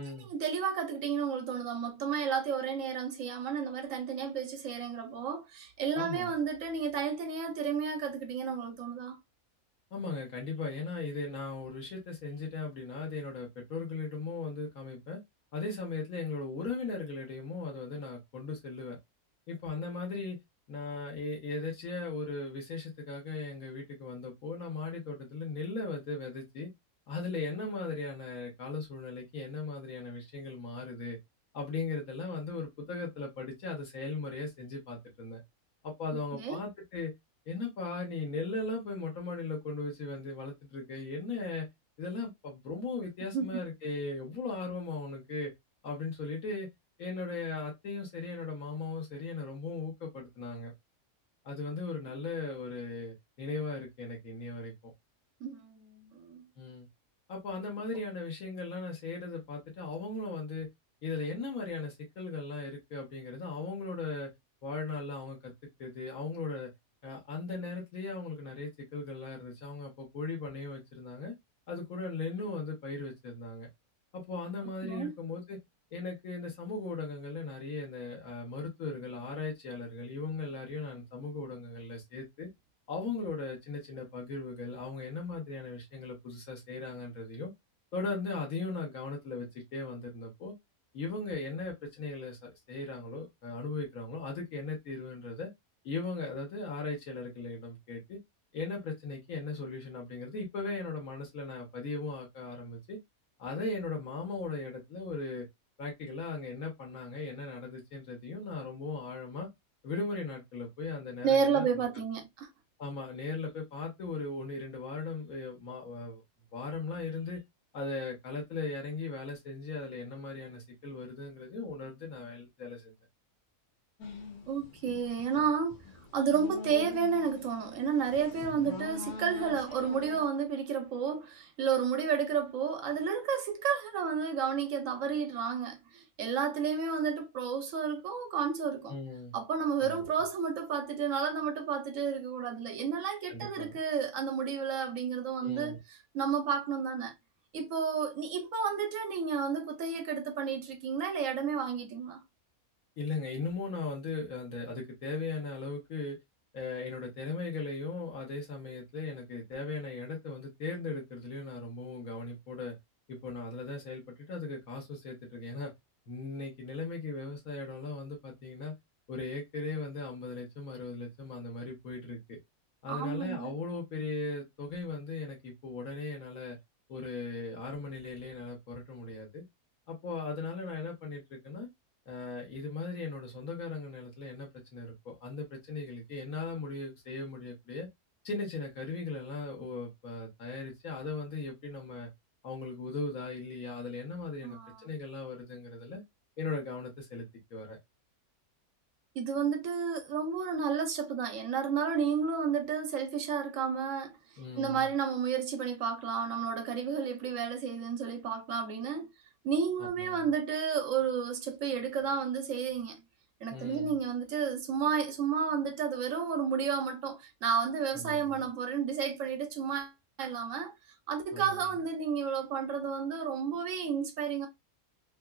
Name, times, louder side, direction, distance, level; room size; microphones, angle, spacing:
voice 1, 0.3-9.2 36.3-36.6 43.3-43.6 55.4-56.5 74.8-75.1 111.2-112.5 124.5-125.8 126.1-138.9 139.3-145.8 146.1-147.1 147.5-152.2 172.9-173.5 194.4-194.7 199.1-204.1 204.6-209.1 209.4-213.0 213.4-219.9 220.2-220.7 221.1-224.5, right 6 dB, 65° right, 1.1 m, -31 dB
voice 2, 6.0-6.3 9.9-15.2 15.5-19.0 19.5-20.4 20.7-26.7 27.1-31.2 31.5-35.4 35.8-37.1 37.5-41.7 42.0-45.5 45.8-46.7 47.0-50.7 51.4-54.9 56.6-56.9 57.3-60.7 61.0-64.3 64.6-65.5 65.8-66.7 67.0-71.3 71.7-73.7 74.1-75.6 75.9-82.5 82.9-87.5 87.9-90.5 90.9-95.5 95.8-98.2 98.5-103.0 103.4-105.5 105.8-109.5 109.8-111.8 112.8-116.2 116.5-117.4 117.7-122.9 128.4-128.8 138.9-139.4 139.8-140.0 143.3-143.8 145.4-145.8 153.0-156.2 156.5-162.8 163.1-165.7 166.1-168.7 169.1-172.4 172.8-176.6 176.9-179.4 179.9-181.7 182.1-187.9 188.2-192.1 192.4-196.0 196.4-197.8 204.4-204.9 209.8-210.3 213.5-214.0 217.9-218.4 221.3-221.7, left 3 dB, 70° left, 1.4 m, -38 dB
sound 1, 124.0-130.3, left 4 dB, 90° left, 1.4 m, -44 dB
3.1 x 2.9 x 2.3 m
omnidirectional pair, 1.5 m